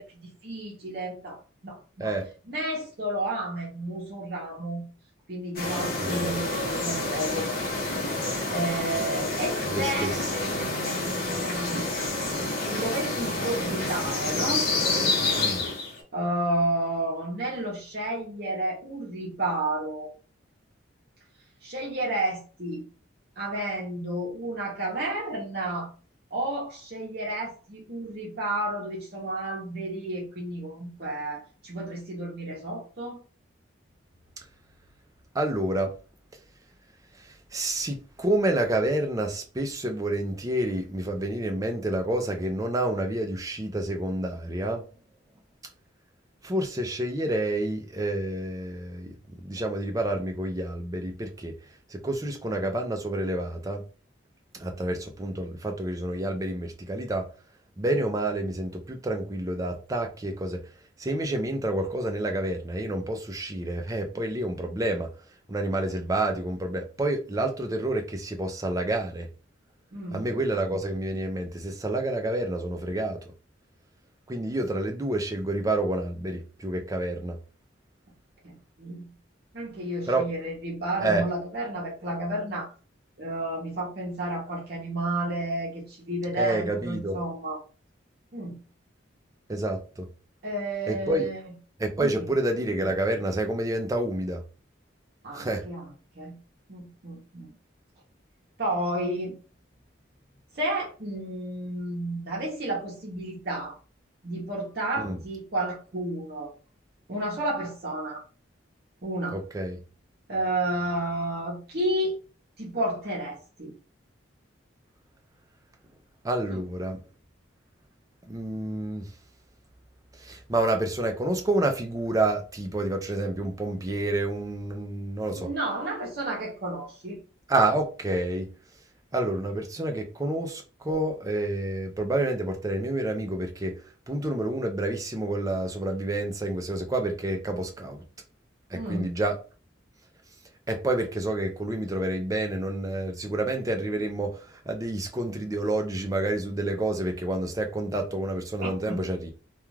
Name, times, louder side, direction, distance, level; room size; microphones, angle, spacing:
voice 1, 0.0-2.1 2.5-4.8 5.3-7.5 8.5-12.0 12.7-14.6 16.1-20.1 21.6-22.8 23.4-25.9 26.3-33.2 69.9-70.2 78.4-79.1 79.5-82.7 83.2-87.6 88.3-88.5 90.4-91.4 92.0-92.2 95.2-95.8 96.1-96.4 96.7-97.5 98.6-99.3 100.5-103.8 104.2-106.5 107.1-108.2 109.0-109.4 110.3-112.2 112.6-113.7 116.5-116.6 125.2-127.2 138.7-139.1 148.6-149.0, right 1 dB, 50° right, 0.7 m, -31 dB
sound 1, 5.6-16.0, left 2 dB, 50° left, 0.8 m, -28 dB
voice 2, 6.0-6.4 9.7-10.1 15.4-15.7 35.3-35.9 37.2-44.8 46.4-51.5 51.9-53.8 54.5-57.2 57.8-60.6 61.0-65.1 65.5-69.3 70.1-73.2 74.3-77.4 80.1-80.3 81.0-81.2 86.4-87.2 89.5-90.1 90.9-91.3 91.8-94.4 95.3-95.6 105.0-105.2 109.3-109.8 116.2-117.0 118.3-119.1 120.1-125.5 127.5-128.5 129.1-133.7 134.1-138.0 138.7-139.3 140.7-149.3, right 1 dB, 15° right, 0.3 m, -29 dB
2.3 x 2.3 x 3.1 m
head